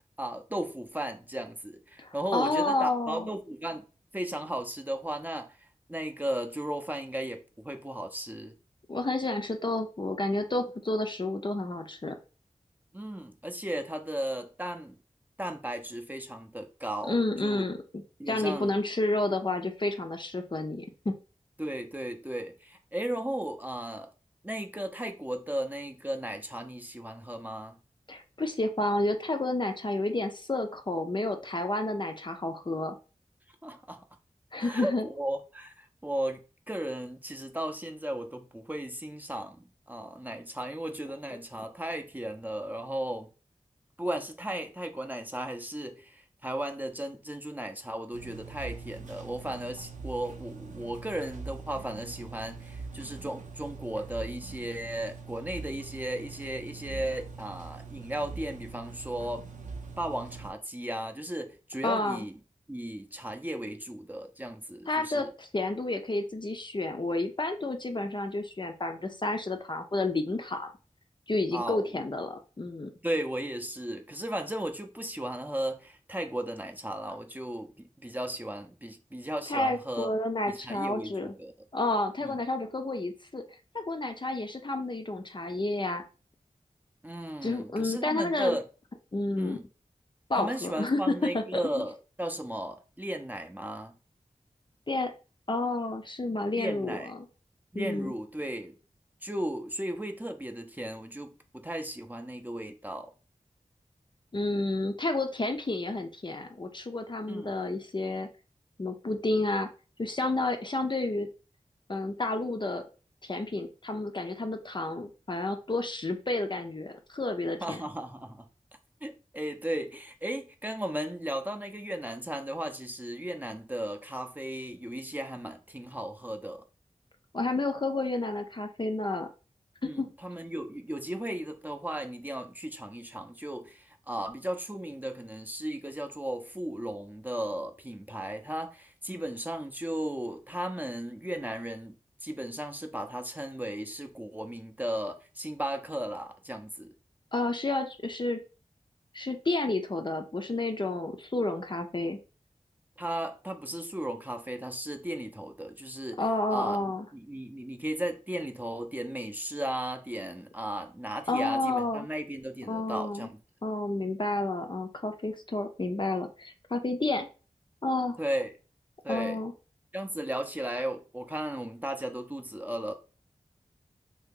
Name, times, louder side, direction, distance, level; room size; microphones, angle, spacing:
voice 1, 0.2-3.8 4.1-5.6 5.9-8.5 12.9-15.0 15.4-17.7 18.2-18.7 21.6-24.1 24.4-27.8 33.6-34.0 34.6-43.3 44.0-59.4 60.0-62.3 62.7-65.3 71.5-71.8 73.0-80.1 80.5-81.5 82.2-82.4 87.0-88.6 89.3-89.6 90.4-94.0 96.6-97.1 97.7-98.7 99.2-103.1 107.3-107.5 117.6-118.5 119.0-126.6 129.8-141.9 142.2-146.9 153.0-156.2 156.5-163.3 168.2-168.5 169.0-169.4 169.9-172.9, right 1 dB, 15° right, 0.5 m, -35 dB
voice 2, 2.0-3.3 8.9-12.2 17.1-21.1 28.1-33.0 34.5-35.1 61.8-62.2 64.9-70.7 71.3-72.9 79.5-81.3 81.7-83.4 83.7-86.0 87.4-88.6 89.1-89.6 90.3-91.8 94.9-95.1 95.5-97.2 97.7-98.1 104.3-108.3 108.8-109.7 110.0-111.3 111.9-112.8 113.2-117.8 127.3-129.3 130.0-130.1 147.3-148.4 149.1-152.2 156.2-157.1 161.3-162.1 162.7-163.3 163.6-167.3 167.8-168.2 169.1-169.5, left 2 dB, 35° left, 0.5 m, -30 dB
sound 1, 48.1-60.5, right 4 dB, 80° right, 0.6 m, -43 dB
2.8 x 2.8 x 3.7 m
wide cardioid pair, 45°, 13 cm